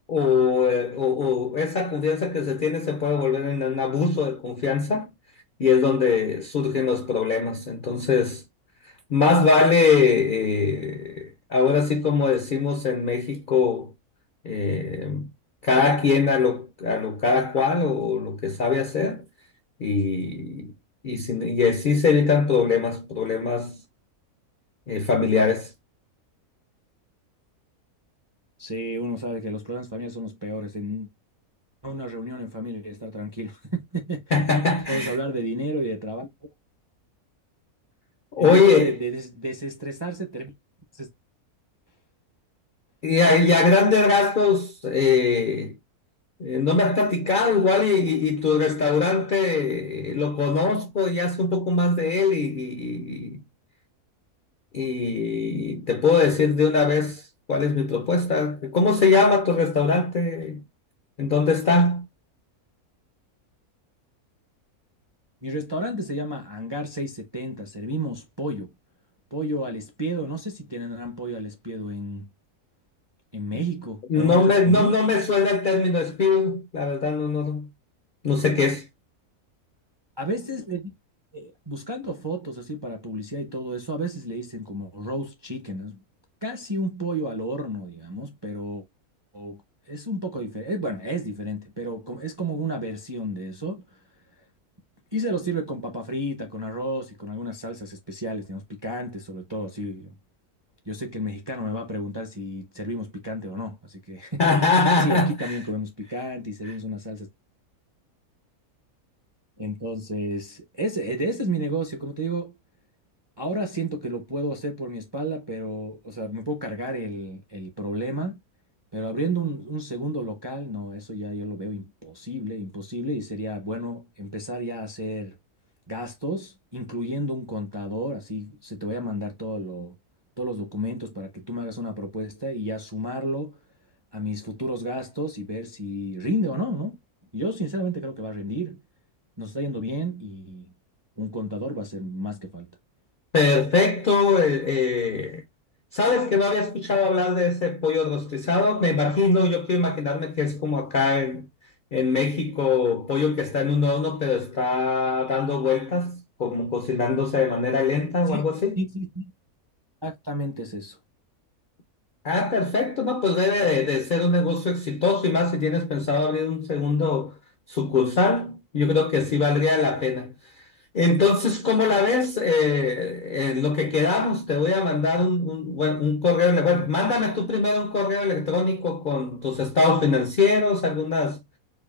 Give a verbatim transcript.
o, eh, o- o esa confianza que se tiene se puede volver en un abuso de confianza y es donde surgen los problemas. Entonces, más vale, eh, ahora sí como decimos en México, eh, cada quien a lo, a lo cada cual o lo que sabe hacer y, y, sin- y así se evitan problemas, problemas eh, familiares. Sí, uno sabe que los problemas familiares son los peores. En una reunión en familia hay que estar tranquilo. Vamos a hablar de dinero y de trabajo. En lugar de, Oye, de des- desestresarse, termina. y a, y a grandes rasgos, eh, eh, no me has platicado igual y, y- y tu restaurante eh, lo conozco, ya sé un poco más de él y, y, y te puedo decir de una vez cuál es mi propuesta. ¿Cómo se llama tu restaurante? ¿En dónde está? Mi restaurante se llama Hangar seiscientos setenta. Servimos pollo. Pollo al espiedo. No sé si tendrán pollo al espiedo en, en México o en No otras me, no, no comunidades. me suena el término espíritu, la verdad no, no, no sé qué es. A veces, le- eh, buscando fotos así para publicidad y todo eso, a veces le dicen como roast chicken. ¿No? Casi un pollo al horno, digamos, pero o- es un poco diferente. Bueno, es diferente, pero co- es como una versión de eso. Y se lo sirve con papa frita, con arroz y con algunas salsas especiales, digamos, picantes, sobre todo. Así, yo sé que el mexicano me va a preguntar si servimos picante o no. Así que sí, aquí también comemos picante y servimos unas salsas. Ese, ese es mi negocio, como te digo. Ahora siento que lo puedo hacer por mi espalda, pero, o sea, me puedo cargar el, el problema, pero abriendo un, un segundo local, no, eso ya yo lo veo imposible, imposible, y sería bueno empezar ya a hacer gastos, incluyendo un contador, así se te voy a mandar todo lo- todos los documentos para que tú me hagas una propuesta y ya sumarlo a mis futuros gastos y ver si rinde o no, ¿no? Yo sinceramente creo que va a rendir, nos está yendo bien y un contador va a ser más que falta. Perfecto. eh, eh, ¿sabes que no había escuchado hablar de ese pollo rostizado? Me imagino, yo quiero imaginarme que es como acá en, en México, pollo que está en un horno, pero está dando vueltas, como cocinándose de manera lenta o algo Sí, así. sí, sí, sí. Exactamente es eso. Ah, perfecto, no, pues debe de, de ser un negocio exitoso y más si tienes pensado abrir un segundo sucursal, yo creo que sí valdría la pena. Entonces, ¿cómo la ves? Eh, en lo que quedamos, te voy a mandar un, un, bueno, un correo, ele- bueno, mándame tú primero un correo electrónico con tus estados financieros, algunas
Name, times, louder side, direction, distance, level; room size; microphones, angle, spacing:
voice 1, 0.0-5.1 5.6-8.4 9.1-13.9 14.4-15.3 15.6-19.2 19.8-20.7 21.0-23.8 24.9-25.7 34.3-35.2 38.3-38.9 43.0-45.8 46.4-53.4 54.7-60.6 61.2-62.0 74.1-77.7 78.2-78.9 104.4-105.6 143.3-145.4 145.9-151.5 151.9-158.8 162.2-167.3 167.7-170.3 170.9-181.4, left 4 dB, 70° left, 0.4 m, -22 dB
voice 2, 28.6-31.1 31.8-34.4 34.9-36.3 38.4-40.5 40.9-41.1 65.4-68.7 69.3-72.3 73.3-74.9 80.2-80.9 81.3-86.0 86.4-88.8 89.3-89.6 89.9-93.8 95.1-100.1 100.9-104.5 105.0-107.3 109.6-112.5 113.4-118.4 118.9-125.4 125.9-129.9 130.4-133.6 134.1-137.0 137.3-138.8 139.4-140.7 141.2-142.7 158.3-159.3 160.0-161.0, equal, 35° right, 0.4 m, -31 dB
4.7 x 2.6 x 2.4 m
omnidirectional pair, 1.6 m